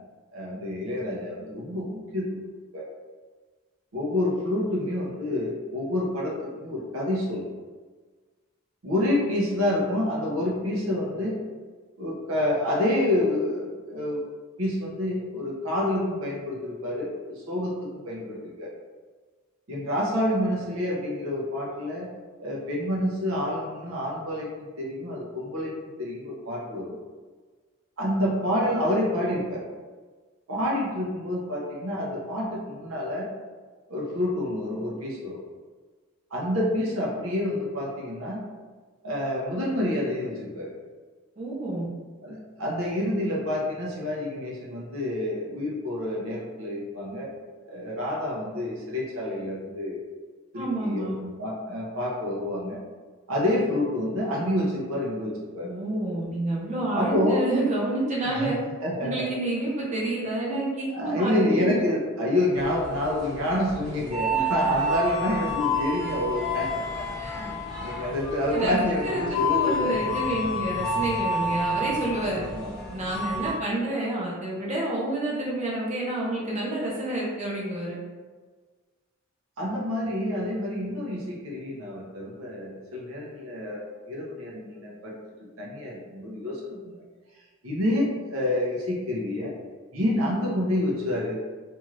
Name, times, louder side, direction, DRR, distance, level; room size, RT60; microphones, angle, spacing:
voice 1, 0.3-2.4 2.7-2.9 3.9-7.5 8.8-11.4 12.0-14.3 14.6-18.7 19.7-22.1 22.4-25.7 26.0-27.0 28.0-29.6 30.5-33.3 33.9-35.4 36.3-38.4 39.0-40.7 42.2-47.3 47.7-50.0 50.5-52.8 53.3-55.7 56.9-57.4 58.3-58.5 58.8-59.3 60.9-66.8 67.3-69.9 72.2-72.8 79.6-85.1 85.4-86.9 87.6-89.5 89.9-91.4, left 1 dB, 75° right, -4 dB, 0.7 m, -28 dB
voice 2, 41.4-41.9 50.5-51.2 55.6-58.6 59.0-61.8 64.3-64.4 67.2-67.4 68.5-68.7 69.0-72.4 72.9-78.0, right 1 dB, 35° right, -6 dB, 0.7 m, -29 dB
sound 1, 62.5-73.5, left 1 dB, 5° left, 0.8 m, -30 dB
2.7 x 2.4 x 3.1 m, 1.4 s
head